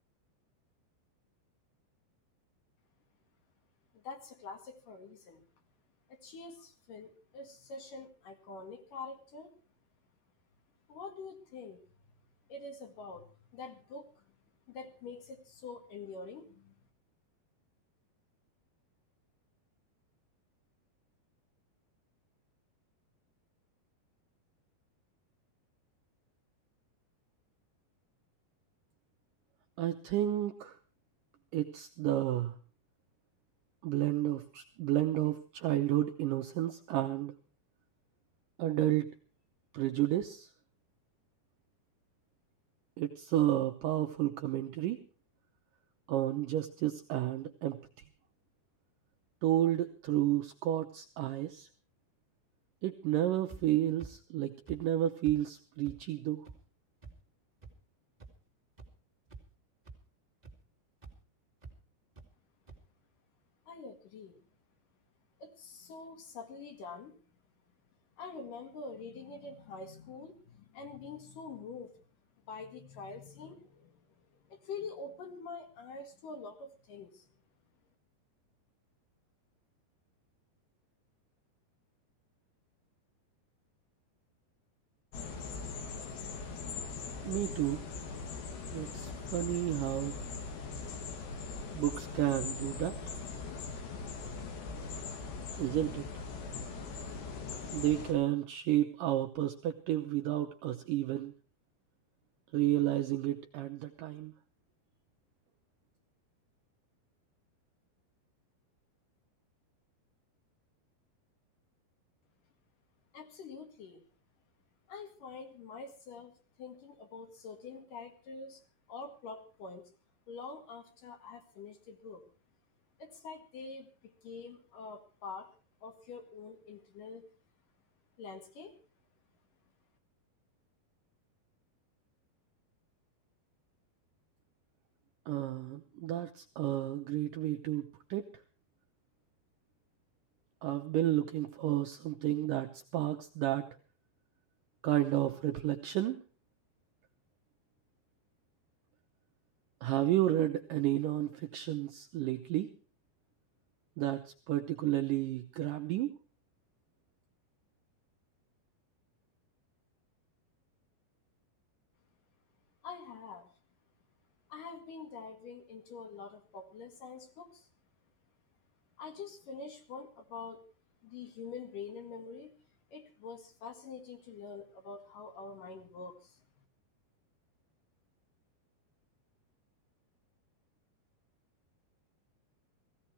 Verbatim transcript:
That's a classic for a reason. Achia's Finn is such an iconic character. What do you think it is about that book that makes it so enduring? I think it's the blend of blend of childhood innocence and adult prejudice. It's a powerful commentary on justice and empathy, told through Scott's eyes. It never feels like it never feels preachy though. I agree. It's so subtly done. I remember reading it in high school and being so moved by the trial scene. It really opened my eyes to a lot of things. Me too. It's funny how books can do that, isn't it? They can shape our perspective without us even realizing it at the time. Absolutely. I find myself thinking about certain characters or plot points long after I have finished the book. It's like they became a part of your own internal landscape. Uh, that's a great way to put it. I've been looking for something that sparks that kind of reflection. Have you read any non-fictions lately that's particularly grabbed you? I have. I have been diving into a lot of popular science books. I just finished one about the human brain and memory. It was fascinating to learn about how our mind works.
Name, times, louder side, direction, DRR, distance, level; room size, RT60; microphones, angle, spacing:
voice 1, 3.9-5.4 6.1-9.6 10.9-11.9 12.5-14.3 14.7-16.8 63.7-64.4 65.4-67.2 68.2-72.0 72.5-77.3 113.1-114.0 114.9-116.3 116.6-118.6 118.9-119.9 120.3-122.2 123.0-125.5 125.8-127.2 128.2-128.7 162.8-163.5 164.5-167.7 169.0-170.6 171.0-172.5 172.9-176.4, left 4 dB, 60° left, 5 dB, 3.1 m, -46 dB
voice 2, 29.8-30.8 31.5-32.6 33.8-37.3 38.6-39.1 39.7-40.5 43.0-45.0 46.1-47.8 49.4-51.7 52.8-56.5 87.2-87.8 88.7-90.2 91.7-93.0 95.6-96.1 97.7-101.3 102.5-104.3 135.3-138.3 140.6-143.7 144.8-146.2 149.8-152.7 154.0-156.1, right 13 dB, 75° right, 5 dB, 2.0 m, -31 dB
sound 1, 53.5-53.6 54.0-54.1 54.7-54.8 55.2-55.4 55.8-55.9 56.4-56.6 57.0-57.1 57.6-57.7 58.2-58.3 58.8-58.9 59.3-59.5 59.8-60.0 60.4-60.5 61.0-61.1 61.6-61.7 62.2-62.3 62.7-62.8, right 4 dB, 15° right, 1.4 m, -47 dB
sound 2, 85.1-98.1, left 4 dB, 80° left, 4.1 m, -41 dB
17.0 x 16.0 x 4.5 m, 0.37 s
omnidirectional pair, 4.8 m